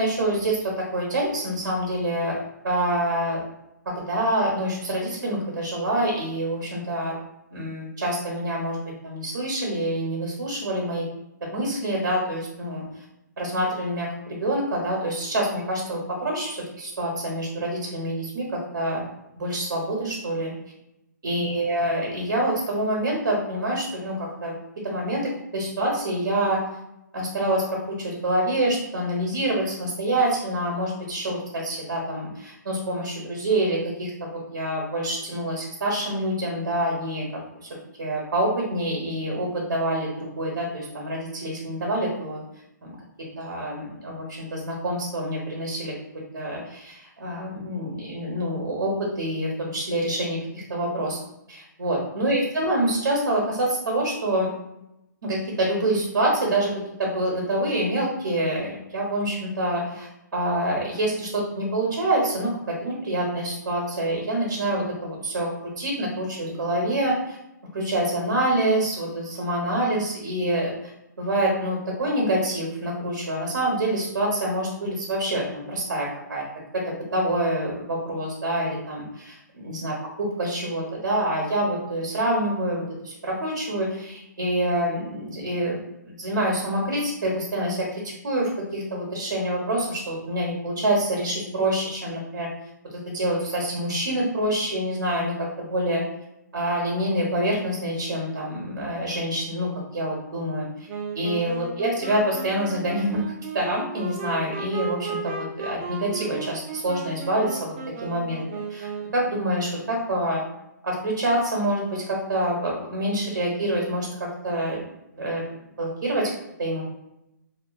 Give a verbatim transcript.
Еще с детства такое тянется, на самом деле, а, когда, ну, еще с родителями, когда жила, и, в общем-то, м, часто меня, может быть, там не слышали или не выслушивали мои какие-то мысли, да, то есть, ну, рассматривали меня как ребенка, да, то есть сейчас, мне кажется, вот попроще все-таки ситуация между родителями и детьми, как-то больше свободы, что ли. И, э, и я вот с того момента понимаю, что, ну, как-то какие-то моменты, какие-то ситуации я а, старалась прокручивать в голове, что-то анализировать самостоятельно. А может быть, еще, вот, кстати, да, там, ну, с помощью друзей или каких-то вот я больше тянулась к старшим людям, да, они как-то все-таки поопытнее и опыт давали другой, да, то есть там родители, если не давали, то там какие-то, м, в общем-то, знакомства мне приносили какой-то а, м, и, ну, опыт и в том числе решение каких-то вопросов. Вот. Ну и в целом сейчас стало касаться того, что какие-то любые ситуации, даже какие-то бытовые, мелкие, я, в общем-то, а, если что-то не получается, ну, какая-то неприятная ситуация, я начинаю вот это вот все крутить, накручивать в голове, включать анализ, вот этот самоанализ, и бывает, ну, такой негатив накручиваю, а на самом деле ситуация может вылиться вообще, ну, простая какая-то, какой-то бытовой вопрос, да, или там, не знаю, покупка чего-то, да, а я вот э, сравниваю, вот это все прокручиваю, и, э, и занимаюсь самокритикой, постоянно себя критикую в каких-то вот решениях вопросов, что вот у меня не получается решить проще, чем, например, вот это делают, кстати, мужчины проще, не знаю, они как-то более а, линейные, поверхностные, чем там э, женщины, ну, как я вот думаю. И вот я себя постоянно загоняю в какие-то рамки, не знаю, и, в общем-то, вот от негатива часто сложно избавиться вот в такие моменты. Как думаешь, вот как а, отключаться, может быть, как-то а, меньше реагировать, может, как-то э, блокировать какие-то эмоции?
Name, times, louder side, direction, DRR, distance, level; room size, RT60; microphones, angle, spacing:
voice 1, 0.0-2.3 2.6-3.4 3.8-7.1 7.5-8.8 9.0-11.0 11.5-12.8 13.4-18.5 18.7-19.0 19.4-20.5 21.2-24.5 24.8-26.6 27.1-34.1 34.5-37.3 37.6-37.7 38.0-42.4 42.8-43.0 43.4-45.9 46.3-51.2 51.5-54.5 55.2-60.1 60.3-67.4 67.7-70.9 71.2-76.4 76.9-85.8 86.0-92.5 93.0-96.0 96.5-100.7 101.1-103.2 103.5-107.7 108.0-108.4 108.7-110.4 110.8-114.1 114.4-114.8 115.1-115.4 115.8-116.3 116.6-116.8, right 1 dB, 75° right, -3 dB, 0.9 m, -26 dB
Wind instrument woodwind instrument, 100.9-109.3, right 4 dB, 25° right, 0.4 m, -35 dB
2.4 x 2.4 x 2.3 m, 0.88 s
hypercardioid pair, 155°, 10 cm